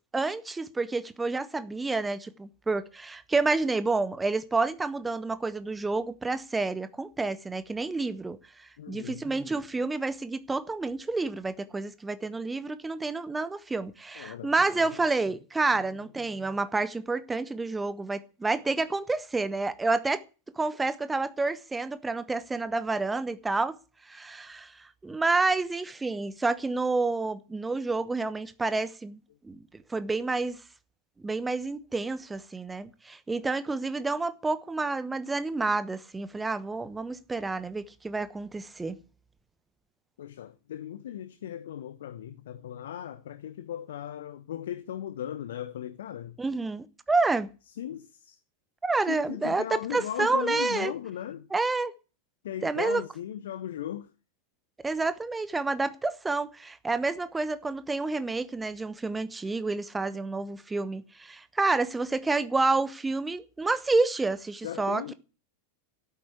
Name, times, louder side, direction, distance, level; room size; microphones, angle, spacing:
voice 1, 0.1-20.2 20.6-23.8 24.1-29.2 29.4-30.6 31.2-39.0 46.4-47.5 48.8-50.9 51.5-51.9 52.6-53.0 54.8-65.1, right 3 dB, 10° right, 1.0 m, -29 dB
voice 2, 8.8-9.3 14.1-15.0 15.7-16.0 40.2-46.4 47.7-48.4 49.1-51.5 52.4-54.1 64.6-65.1, left 11 dB, 60° left, 1.0 m, -37 dB
12.0 x 8.8 x 8.2 m
figure-of-eight pair, 90°, 0 cm